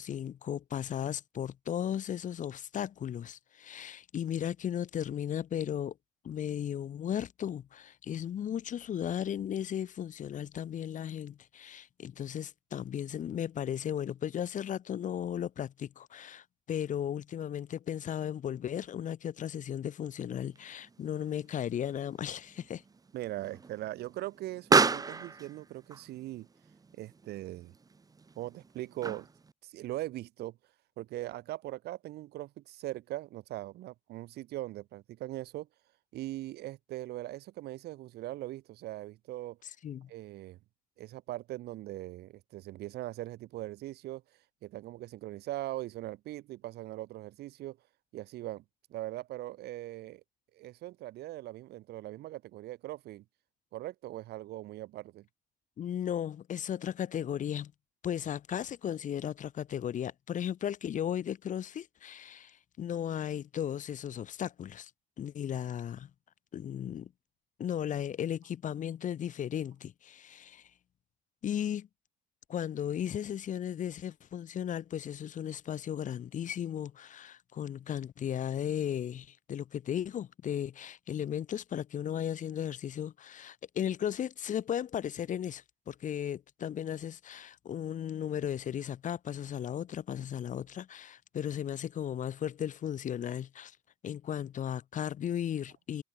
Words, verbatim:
cinco pasadas por todos esos obstáculos. Y mira que uno termina pero medio muerto. Es mucho sudar en ese funcional también la gente. Entonces también se me parece bueno, pues yo hace rato no lo practico, pero últimamente he pensado en volver una que otra sesión de funcional, no, no me caería nada mal. Mira, Estela, yo creo que eso que tú estás diciendo, creo que sí, este, ¿cómo te explico? Sí, lo he visto, porque acá por acá tengo un CrossFit cerca, no, o sea, una- un sitio donde practican eso, y este, lo de la- eso que me dices de funcionar lo he visto, o sea, he visto Sí. eh, esa parte en donde este, se empiezan a hacer ese tipo de ejercicios, que están como que sincronizados, y suena el pito y pasan al otro ejercicio, y así van, la verdad, pero eh, eso entraría de la misma, dentro de la misma categoría de CrossFit, ¿correcto? ¿O es algo muy aparte? No, es otra categoría. Pues acá se considera otra categoría. Por ejemplo, al que yo voy de CrossFit, no hay todos esos obstáculos. Ni la... mm, No, la, el equipamiento es diferente. Y cuando hice sesiones de ese funcional, pues eso es un espacio grandísimo con cantidad de, de lo que te digo, de elementos para que uno vaya haciendo ejercicio. En el CrossFit se pueden parecer en eso, porque tú también haces un número de series acá, pasas a la otra, pasas a la otra, pero se me hace como más fuerte el funcional en cuanto a cardio y,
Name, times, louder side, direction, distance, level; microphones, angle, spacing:
voice 1, 0.0-5.9 6.2-22.8 39.8-40.1 55.8-57.7 58.0-64.9 65.2-66.1 66.5-67.1 67.6-70.7 71.4-71.9 72.5-93.8 94.0-96.0, left 9 dB, 50° left, 1.4 m, -35 dB
Explosion, 20.5-29.5, right 4 dB, 20° right, 1.3 m, -34 dB
voice 2, 23.1-26.5 26.9-27.7 28.4-29.3 29.6-30.6 31.0-35.7 36.1-39.6 40.1-40.6 41.0-44.2 44.6-47.8 48.1-48.6 48.9-50.2 50.5-53.2 53.7-55.3, right 16 dB, 75° right, 1.2 m, -40 dB
cardioid pair, 110°, 17 cm